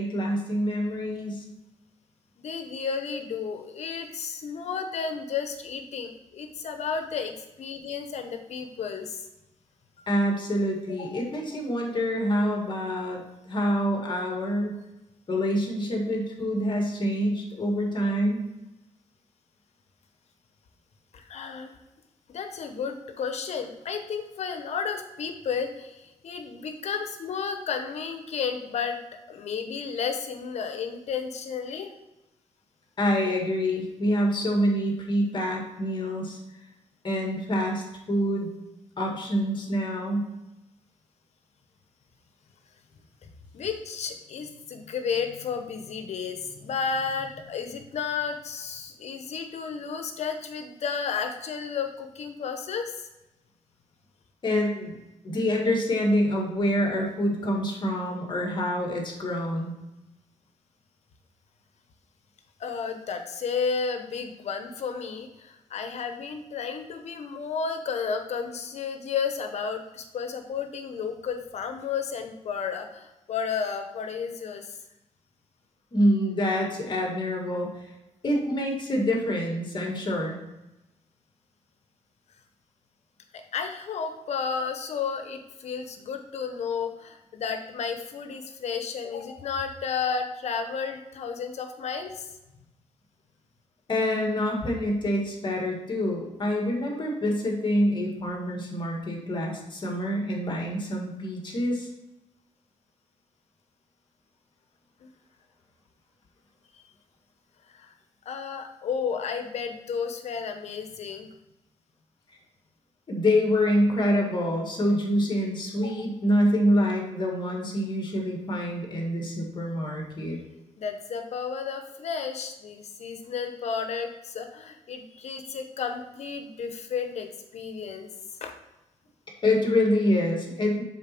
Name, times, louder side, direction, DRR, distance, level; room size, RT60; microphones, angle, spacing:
voice 1, 0.0-1.4 10.1-13.2 13.5-14.7 15.3-18.4 33.0-36.4 37.0-38.5 39.0-40.3 54.4-55.0 55.2-59.7 75.9-77.9 78.2-80.4 93.9-101.9 113.1-120.4 129.4-130.8, equal, 40° left, 0 dB, 2.1 m, -26 dB
voice 2, 2.4-9.3 10.0-10.1 11.0-11.2 21.1-21.8 22.3-29.0 29.3-31.9 43.2-43.3 43.5-53.1 62.6-74.8 78.3-78.6 83.3-92.3 105.0-105.1 107.7-107.9 108.2-111.3 115.8-116.0 120.8-128.1 128.4-128.5, left 6 dB, 65° left, 6 dB, 1.0 m, -32 dB
7.3 x 4.2 x 6.1 m, 0.97 s
cardioid pair, 115°, 12 cm